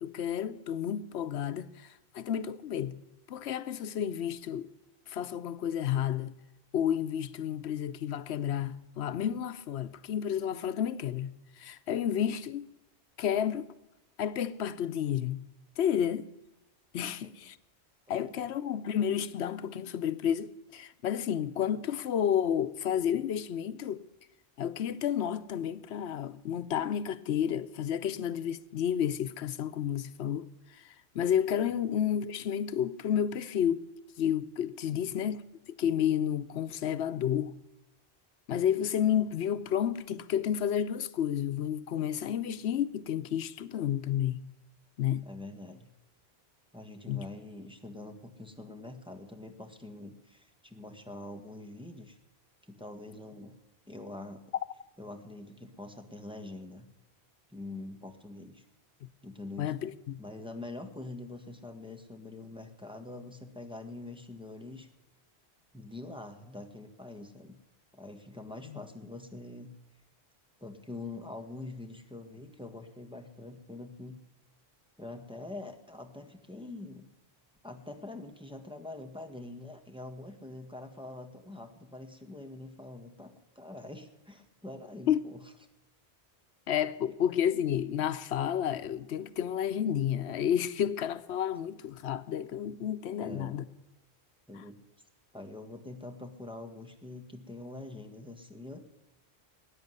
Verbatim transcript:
Eu quero, estou muito empolgada, mas também estou com medo. Porque a pessoa, se eu invisto, faço alguma coisa errada, ou invisto em empresa que vai quebrar lá, mesmo lá fora, porque empresa lá fora também quebra. Aí eu invisto, quebro, aí perco parte do dinheiro. Entendeu? Aí eu quero primeiro estudar um pouquinho sobre a empresa. Mas assim, quando tu for fazer o investimento, eu queria ter o norte também para montar a minha carteira, fazer a questão da divers- diversificação, como você falou. Mas aí eu quero um um investimento para o meu perfil, que eu que eu te disse, né? Fiquei meio no conservador. Mas aí você me enviou o prompt, porque eu tenho que fazer as duas coisas. Eu vou começar a investir e tenho que ir estudando também, né? É verdade. A gente vai estudando um pouquinho sobre o mercado. Eu também posso te, te mostrar alguns vídeos que talvez eu, eu, a- eu acredito que possa ter legenda em português. Entendeu? Vai aprender. Mas a melhor coisa de você saber sobre o mercado é você pegar de investidores de lá, daquele país, sabe? Aí fica mais fácil de você. Tanto que um- alguns vídeos que eu vi que eu gostei bastante, pelo que eu até, até fiquei. Até pra mim que já trabalhei pra gringa, em algumas coisas o cara falava tão rápido, parecia o Eminem falando, tá com caralho. Peraí, pô. É, po- porque assim, na fala eu tenho que ter uma legendinha. Aí se o cara falar muito rápido, é que eu não entendo é É, nada. eu vou, aí eu vou tentar procurar alguns que, que tenham legendas assim, ó.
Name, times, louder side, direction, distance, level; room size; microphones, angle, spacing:
voice 1, 0.0-3.0 3.3-4.7 5.1-6.4 6.7-12.7 13.2-13.7 14.2-15.4 15.8-16.3 16.9-17.6 18.1-24.1 24.6-33.9 34.2-35.4 35.8-37.5 38.5-44.5 45.0-45.3 47.1-47.3 59.0-59.1 59.6-60.2 68.7-68.8 85.1-85.2 86.7-93.7, left 9 dB, 90° left, 1.0 m, -31 dB
voice 2, 17.0-17.5 18.1-18.2 34.9-35.2 45.2-45.9 46.7-52.2 52.7-53.6 53.9-54.4 55.0-56.9 57.5-58.6 59.2-59.7 60.2-64.9 65.7-67.6 67.9-69.7 70.6-74.2 75.0-77.1 77.6-85.4 93.2-93.6 94.5-94.8 95.3-98.8, left 2 dB, 5° right, 1.6 m, -45 dB
14.0 x 9.6 x 9.5 m
omnidirectional pair, 1.1 m